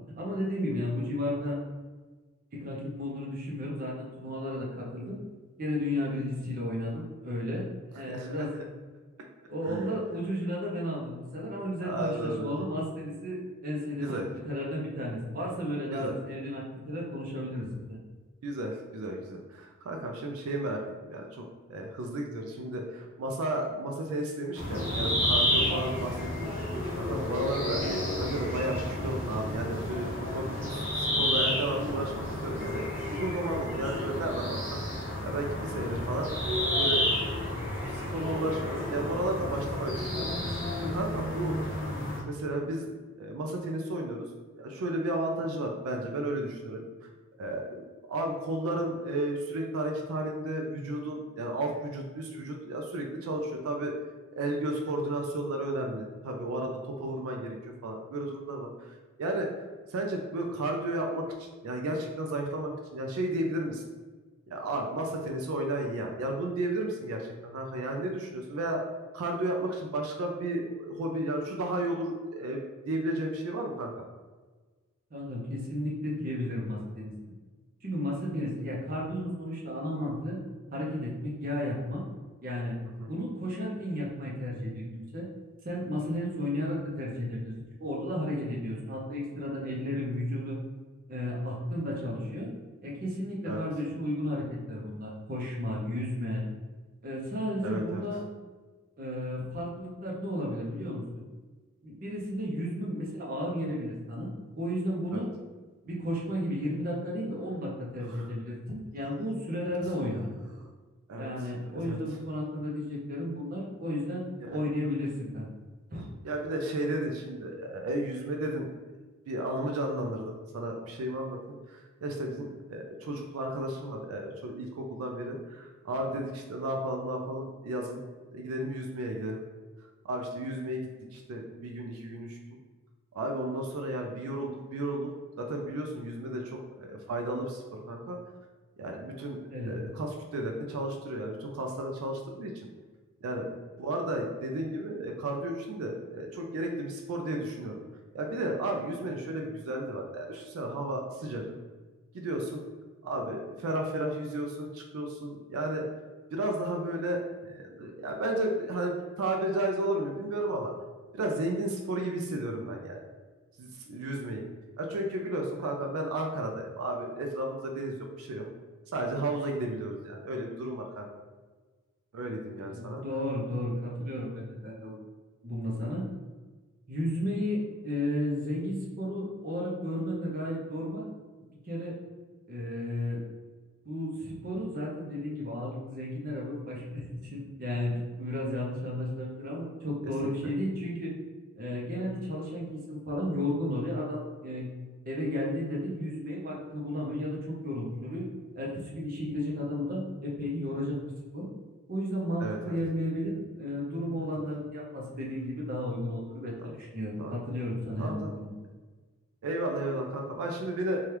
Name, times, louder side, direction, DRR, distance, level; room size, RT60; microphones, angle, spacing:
voice 1, 0.2-1.6 2.5-5.2 5.6-7.7 7.9-8.5 9.5-18.0 75.1-77.1 77.8-80.4 80.7-82.0 82.4-82.7 83.1-85.2 85.6-90.5 91.1-92.5 92.8-96.4 97.0-98.2 99.0-101.0 101.8-104.3 104.6-105.3 105.8-110.3 111.2-115.5 115.9-116.0 139.5-139.7 172.7-175.0 175.4-176.0 176.9-181.1 181.6-181.9 182.5-183.2 183.8-187.9 188.2-191.1 191.6-194.7 195.1-198.2 198.5-201.0 201.3-201.5 201.9-208.5, left 1 dB, 40° right, -3 dB, 0.6 m, -33 dB
voice 2, 8.1-8.5 9.7-9.9 11.8-12.6 14.0-14.3 15.9-16.1 18.4-21.4 21.7-26.2 26.4-26.5 27.0-32.1 32.4-34.8 35.2-37.3 37.8-41.6 42.2-42.9 43.2-44.3 44.6-46.9 47.4-47.7 48.1-53.9 54.3-57.6 57.8-58.7 59.2-59.5 59.9-63.8 64.5-68.8 69.1-73.9 83.0-83.1 93.5-93.6 97.6-98.0 105.1-105.2 108.1-108.3 111.1-111.3 111.9-112.0 114.4-114.6 116.2-118.7 119.3-128.0 128.3-129.4 130.0-132.4 133.1-135.1 135.4-138.2 138.8-142.5 143.2-143.5 143.8-147.8 148.1-151.4 152.1-152.6 153.0-155.9 156.3-160.7 161.1-163.0 163.6-164.5 164.8-168.4 168.9-171.1 172.1-173.0 190.2-190.3 202.4-202.8 206.6-206.7 207.2-207.3 208.0-208.3 209.4-211.0, right 1 dB, 85° right, 2 dB, 0.4 m, -33 dB
sound 1, 24.6-42.2, left 1 dB, 10° right, 1.0 m, -31 dB
2.8 x 2.3 x 3.2 m, 1.3 s
head